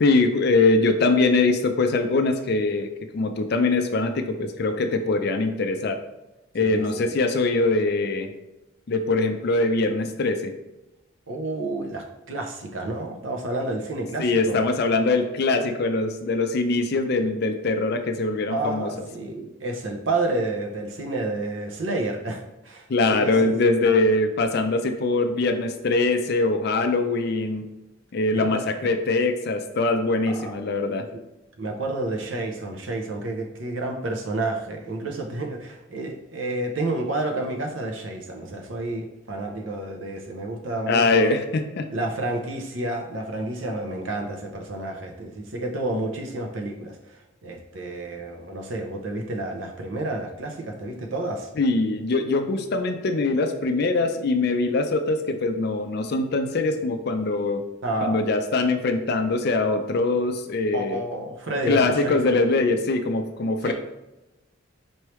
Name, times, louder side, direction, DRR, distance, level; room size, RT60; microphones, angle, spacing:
voice 1, 0.0-2.9 3.1-6.0 6.5-8.3 8.9-10.5 14.2-18.9 22.9-27.6 28.1-31.0 40.9-41.9 51.6-57.6 58.0-61.0 61.7-63.7, left 3 dB, 55° left, 7 dB, 0.4 m, -22 dB
voice 2, 6.6-7.1 11.3-14.6 18.5-23.5 28.3-28.6 28.9-29.0 30.2-30.5 31.1-31.2 31.6-41.4 41.9-51.5 57.8-58.2 60.7-62.4 63.6-63.7, right 2 dB, 80° right, 2 dB, 0.8 m, -30 dB
4.5 x 3.2 x 3.1 m, 0.98 s
head